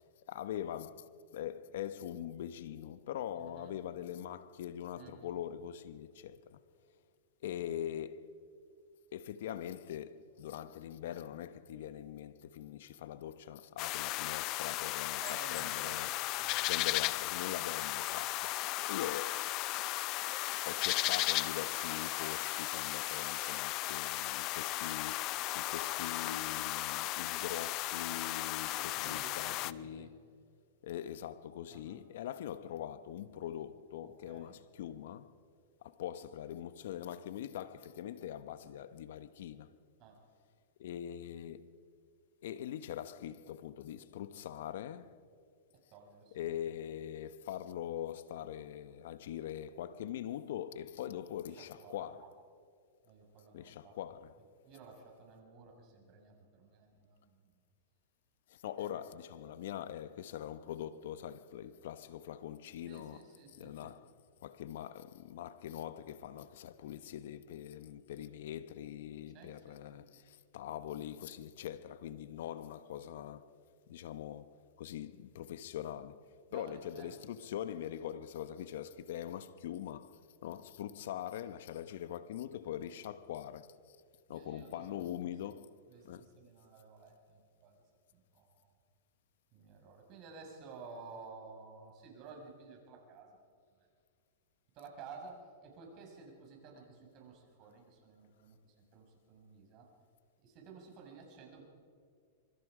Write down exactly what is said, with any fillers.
aveva, è, è su un becino, però aveva delle macchie di un altro colore così, eccetera. E effettivamente durante l'inverno non è che ti viene in mente, finisci, fa la doccia, apri la finestra per prendere l'acqua, nulla abbiamo fatto. Io ho cercato in diversi posti quando sono anche in questi, in questi grossi, questi eh, esatto così, e alla fine ho trovato un prodotto che è una schiuma apposta per la rimozione delle macchie di umidità, che effettivamente è a base di, di varichina. Ah. E, e, e lì c'era scritto appunto di spruzzare e farlo stare, agire qualche minuto e poi dopo risciacquare. Risciacquare. Io l'ho lasciato nel muro che si è impregnato per bene. No, ora diciamo la mia, eh, questo era un prodotto, sai, il classico flaconcino, sì, sì, sì, sì, una, qualche ma- marche note che fanno, sai, pulizie dei, per, per i vetri, sì, per sì. eh, tavoli, così eccetera, quindi non una cosa, diciamo, così professionale. Però leggendo le istruzioni mi ricordo questa cosa qui, c'era scritto è una schiuma, no? Spruzzare, lasciare agire qualche minuto e poi risciacquare, no? Con un panno umido. Le istruzioni eh? non le avevo lette, il mio errore. Quindi adesso sì, dovrò il video per la casa. Tutta la casa, e poiché si è depositata anche sui termosifoni, che sono i termosifoni in ghisa, i termosifoni li accendo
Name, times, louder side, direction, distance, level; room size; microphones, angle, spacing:
voice 1, 0.3-6.6 7.4-8.4 9.1-16.1 16.4-19.5 20.0-20.1 20.5-25.3 25.5-30.2 30.8-35.3 35.8-39.7 40.8-41.7 42.4-45.2 46.3-52.3 53.5-54.4 58.5-63.2 63.5-64.1 64.4-73.5 73.9-84.0 84.3-85.8 86.0-86.3, left 10 dB, 70° left, 1.0 m, -43 dB
voice 2, 3.3-3.8 5.0-5.4 15.1-16.1 16.4-16.6 28.7-30.2 31.7-32.0 34.0-34.6 40.0-40.2 45.7-46.5 51.8-52.3 53.0-53.9 54.6-57.6 58.8-59.0 62.9-64.0 69.3-70.1 76.5-77.2 84.3-85.1 85.4-85.5 85.9-87.8 88.1-88.7 89.5-93.4 93.7-93.9 94.7-99.9 100.4-101.6, right 4 dB, 40° right, 6.0 m, -53 dB
sound 1, 13.8-29.7, left 18 dB, 40° left, 0.6 m, -35 dB
25.5 x 24.5 x 5.0 m
hypercardioid pair, 125°, 0 cm